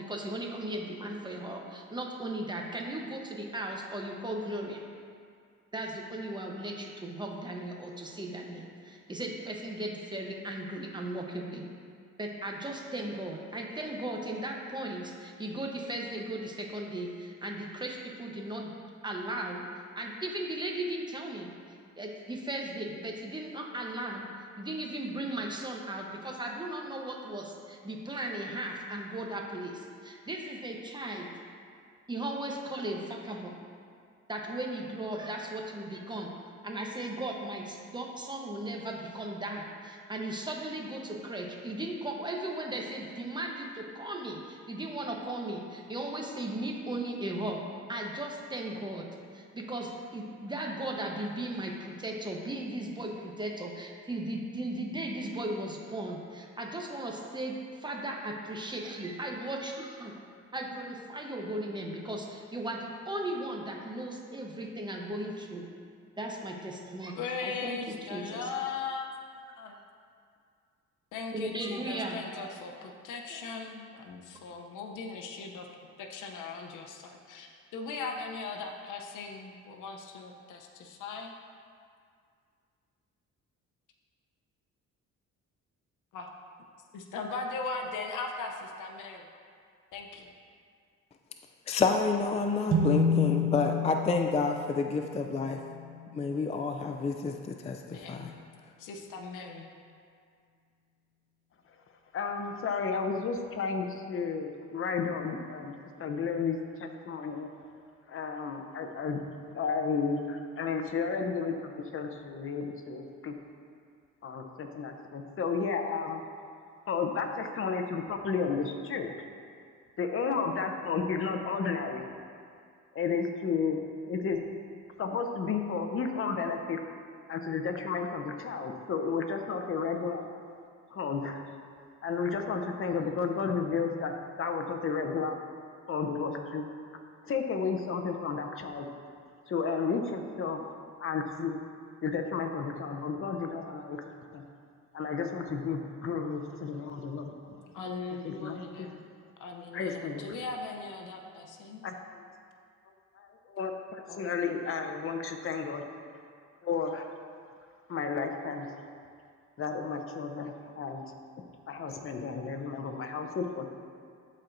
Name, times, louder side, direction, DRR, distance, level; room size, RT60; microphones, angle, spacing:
voice 1, 0.0-4.8 5.7-11.6 12.2-18.7 19.0-19.6 20.0-24.3 24.6-31.3 32.1-33.6 34.3-36.3 36.6-47.6 47.9-49.1 49.3-57.5 57.8-60.2 60.5-65.6 66.2-67.8 68.1-68.5 71.3-72.5 73.3-73.4, right 1 dB, 15° right, 0 dB, 0.9 m, -37 dB
voice 2, 67.2-69.1 69.6-69.8 71.1-75.7 76.0-81.3 86.1-86.3 86.9-88.5 88.8-89.2 89.9-90.3 97.9-98.4 98.8-99.7 147.7-149.0 149.4-151.8 154.1-154.4, left 4 dB, 85° left, 3 dB, 0.7 m, -39 dB
voice 3, 91.7-95.6 96.1-97.8 98.1-98.3, left 4 dB, 20° left, 4 dB, 0.3 m, -29 dB
sound 1, 92.7-96.3, left 3 dB, 40° right, 0.7 m, -30 dB
voice 4, 102.1-107.5 108.1-109.2 109.5-113.3 114.2-116.2 116.9-119.1 120.0-122.1 122.9-123.8 124.1-124.4 125.0-126.8 127.3-130.3 130.9-131.4 132.0-135.3 135.9-136.7 137.3-138.9 139.5-140.6 141.0-141.6 142.0-144.0 144.3-144.4 144.9-147.6 148.2-148.9 149.7-150.4 151.8-152.2 153.1-155.8 156.6-157.1 157.9-158.8 159.6-161.0 161.7-163.7, left 5 dB, 45° left, 5 dB, 0.7 m, -32 dB
12.5 x 4.3 x 2.6 m, 2.2 s
cardioid pair, 90°, 30 cm